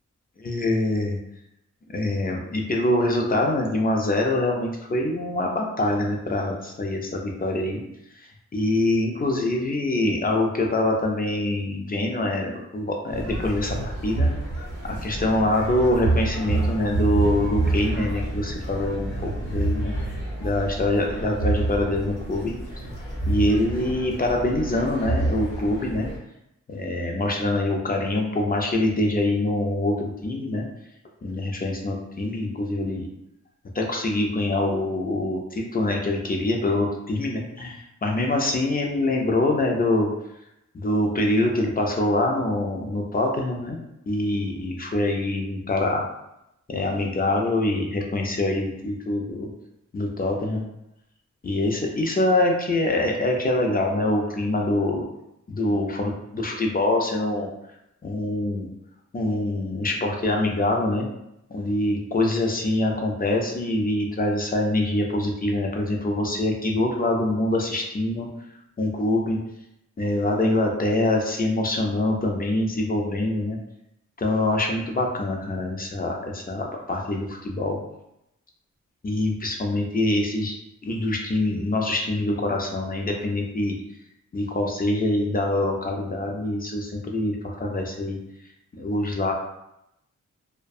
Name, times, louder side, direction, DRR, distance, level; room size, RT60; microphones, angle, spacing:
voice 1, 0.4-1.2 1.9-7.8 8.5-14.3 14.8-22.6 23.3-26.1 26.7-30.7 31.2-33.1 33.7-40.1 40.7-46.0 46.7-49.5 49.9-50.6 51.4-55.0 55.5-57.5 58.0-58.7 59.1-61.1 61.5-68.3 68.8-69.4 70.0-73.6 74.2-77.8 79.0-80.5 80.8-83.7 84.3-88.2 88.8-89.3, left 1 dB, 30° left, 1 dB, 0.4 m, -24 dB
sound 1, 13.1-26.2, right 2 dB, 35° right, 1.2 m, -28 dB
2.5 x 2.2 x 2.3 m, 0.83 s
wide cardioid pair, 115°, 30 cm